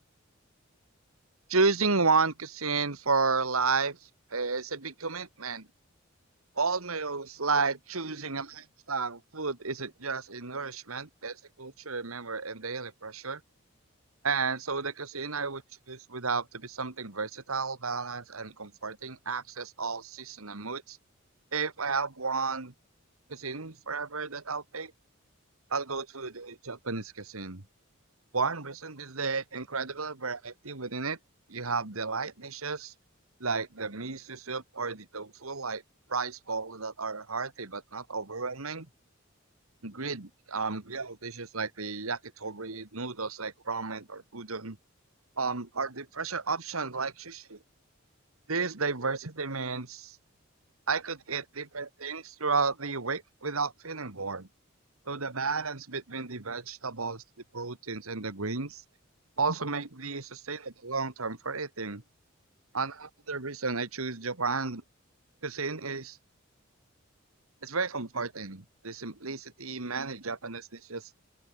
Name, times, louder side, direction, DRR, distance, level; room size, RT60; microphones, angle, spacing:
voice 1, 1.5-5.7 6.6-13.4 14.2-15.6 15.9-21.0 21.5-22.7 23.3-24.9 25.7-27.6 28.3-31.2 31.5-32.9 33.4-35.8 36.1-38.9 39.8-44.8 45.4-47.6 48.5-50.2 50.9-54.5 55.1-57.2 57.5-58.8 59.4-62.0 62.7-64.8 65.4-66.2 67.6-71.1, right 4 dB, 85° right, 2.2 m, -32 dB
open air
head